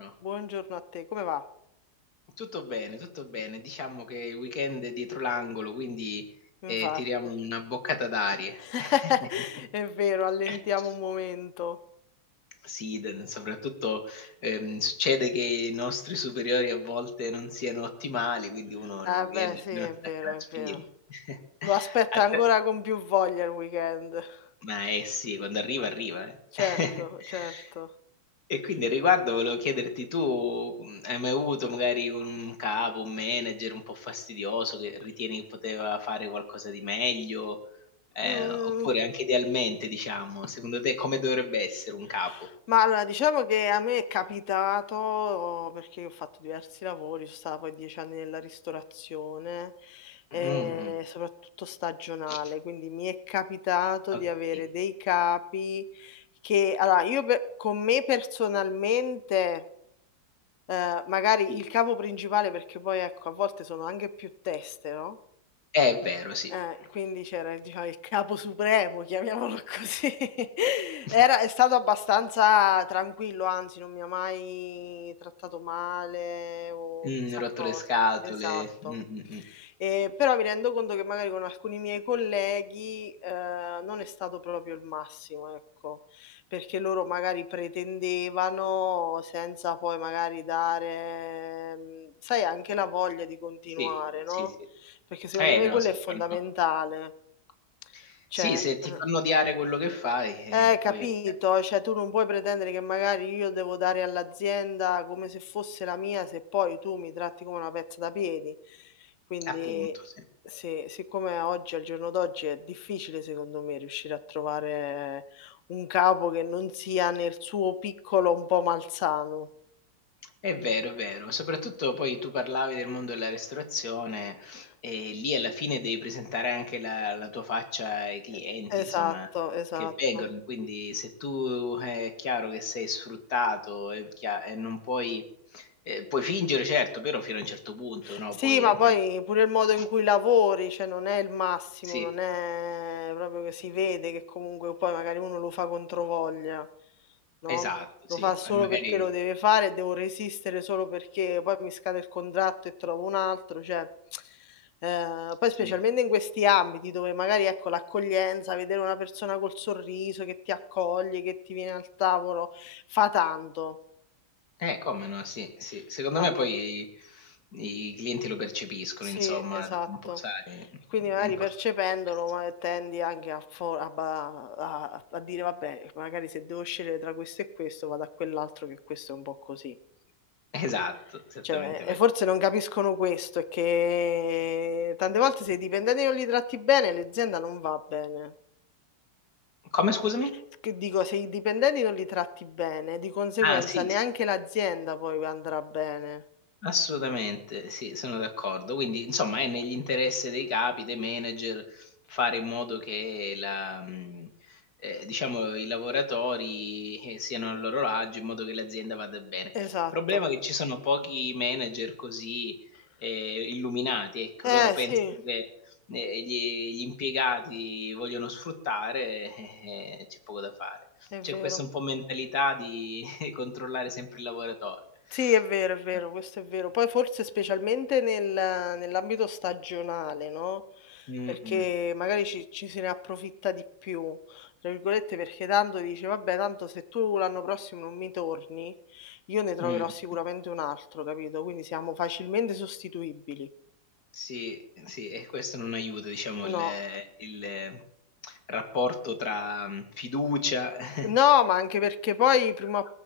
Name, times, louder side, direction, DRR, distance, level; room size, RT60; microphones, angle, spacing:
voice 1, 0.2-1.4 6.6-7.0 8.7-11.8 19.0-20.8 21.6-24.4 26.5-27.9 38.2-38.9 42.7-51.3 51.6-59.6 60.7-65.2 66.5-77.1 77.6-77.8 78.2-79.0 79.3-94.5 94.8-97.1 98.3-99.0 100.5-108.5 109.3-110.0 110.4-119.5 128.7-129.9 138.0-146.7 147.4-147.7 148.1-154.2 154.8-163.8 166.2-166.3 169.0-170.2 170.9-179.7 181.4-188.3 190.6-196.2 209.5-209.9 214.4-215.1 221.1-221.6 225.1-243.5 246.4-246.7 251.0-252.9, left 9 dB, 85° left, 14 dB, 0.6 m, -28 dB
voice 2, 2.4-6.2 6.7-9.0 10.5-10.6 12.6-20.8 21.1-22.4 24.6-27.7 28.5-37.6 38.2-42.3 50.3-50.9 52.3-52.5 54.1-54.2 61.5-61.6 65.7-66.5 71.1-71.2 77.0-79.4 93.8-93.9 94.3-94.5 95.4-95.9 97.9-101.1 109.5-110.1 120.4-129.3 129.8-135.2 135.5-139.0 141.8-142.1 147.5-149.0 155.6-155.7 164.6-170.7 171.2-171.5 180.5-182.0 189.7-190.4 193.4-193.9 196.6-209.5 209.9-212.5 213.0-214.9 215.2-215.5 215.9-220.0 220.3-220.8 221.2-224.8 225.1-225.3 231.1-231.6 239.6-239.9 244.1-247.8 248.2-251.1, left 4 dB, 45° left, 8 dB, 2.1 m, -31 dB
19.5 x 8.5 x 7.6 m, 0.75 s
omnidirectional pair, 2.4 m